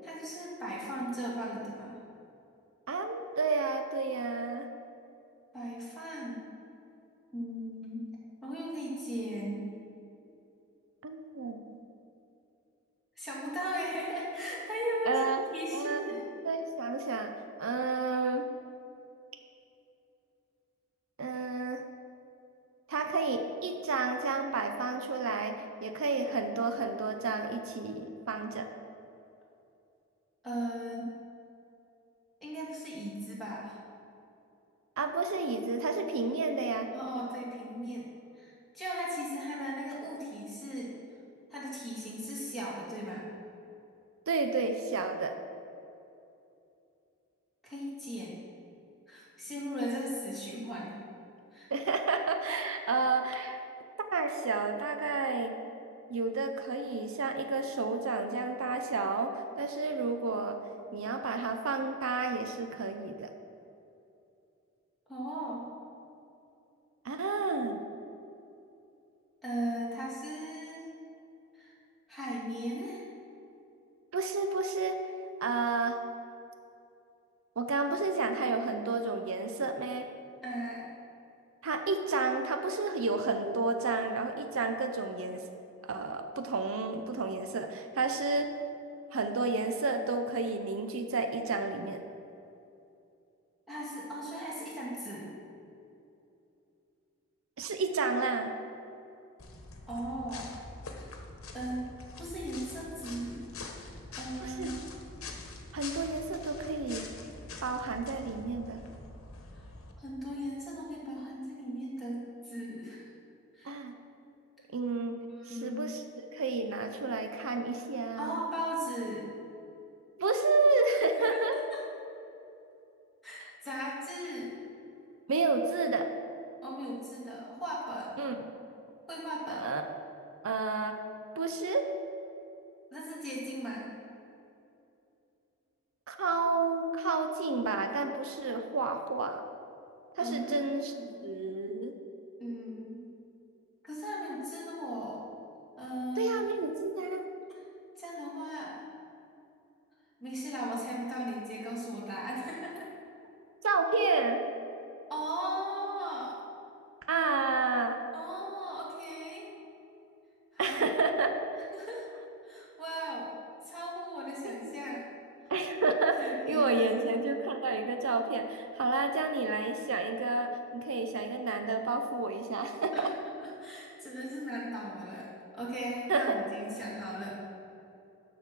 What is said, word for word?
它就是摆放这罢了，对吧？啊，对呀，对呀。摆放，嗯，然后又可以剪，嗯，想不到耶，还有没有什么呃提呃，示？再想想，嗯嗯，它可以一张这样摆放出来，也可以很多很多张一起放着。呃，应该不是椅子吧？啊，不是椅子，它是平面的呀。哦，对，平面。就它其实它的那个物体是它的体型是小的，对吗？对对，小的。可以剪，陷入了这个死循环。呃，大小大概有的可以像一个手掌这样大小，但是如果你要把它放大也是可以的。哦，啊，呃，它是海绵。不是不是，呃，我刚刚不是讲它有很多种颜色咩？呃，它一张它不是有很多张，然后一张各种颜色，呃，不同不同颜色，它是很多颜色都可以凝聚在一张里面。它是哦，所以它是一张纸。是一张啦。哦，呃，不是颜色纸，不是，嗯、很多颜色都可以包含在里面的。很多颜色都可以包含在里面的纸。啊，嗯，时不时嗯，可以拿出来看一下。哦，报纸、不是，杂志，没有字的。哦，没有字的画本、嗯，绘画本，呃呃，不是。那是接近吗？靠靠近吧，但不是画画，它是嗯真实。嗯，可是它没有字的哦。对呀，没嗯、有字啊。这样的话，没事啦，我猜不到，你直接告诉我答案。照片。哦啊。哦，OK，好，哇哦，超乎我的想象。因为我眼前就看到一个照片。好啦，这样你来想一个，你可以想一个男的报复我一下。真的是难倒我了。OK，那我已经想好了。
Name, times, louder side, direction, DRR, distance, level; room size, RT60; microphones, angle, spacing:
voice 1, 0.0-2.0 5.5-6.5 7.3-8.1 8.4-9.6 13.2-16.3 30.4-31.1 32.4-33.8 36.9-38.1 38.4-40.9 41.5-43.3 47.6-48.4 49.1-51.0 51.5-51.7 65.1-65.7 69.4-70.9 71.5-71.7 72.1-73.0 80.4-80.9 93.7-95.3 99.9-100.5 101.0-101.1 101.5-103.4 103.7-104.9 110.0-113.1 113.5-113.8 115.3-115.8 118.2-119.2 121.3-121.8 123.2-124.6 126.6-128.1 129.1-129.6 132.9-133.9 140.2-140.5 141.0-141.2 142.4-143.1 143.8-145.2 145.8-146.5 148.0-148.8 150.2-152.9 155.1-156.4 158.1-159.5 160.5-161.0 161.7-162.1 162.4-163.3 163.7-165.0 166.2-167.1 172.9-173.1 173.4-175.3 175.5-177.4, equal, ahead, -9 dB, 2.3 m, -38 dB
voice 2, 2.9-4.7 11.0-11.8 15.0-15.4 15.7-16.0 16.4-17.3 17.6-18.4 21.2-21.8 22.9-25.5 25.8-28.7 35.0-36.9 44.3-45.3 51.7-53.6 54.1-55.5 56.1-60.6 60.9-63.3 67.0-67.8 74.1-75.0 75.4-76.0 77.6-80.1 81.6-85.4 85.9-88.5 89.1-92.0 97.6-98.5 104.4-104.7 105.7-107.1 107.6-108.8 113.6-113.9 114.7-115.2 115.5-116.1 116.3-118.4 120.2-121.5 125.3-126.1 128.2-128.4 129.5-129.8 130.4-131.0 131.4-131.8 136.1-139.4 140.2-140.9 141.2-141.9 146.2-147.3 153.6-154.4 157.1-158.0 160.6-161.3 161.5-161.7 164.4-164.5 165.5-173.1 176.1-176.4, right 3 dB, 80° right, 6 dB, 0.6 m, -30 dB
sound 1, 99.4-109.9, left 3 dB, 80° left, 1.1 m, -45 dB
12.5 x 4.2 x 6.0 m, 2.7 s
head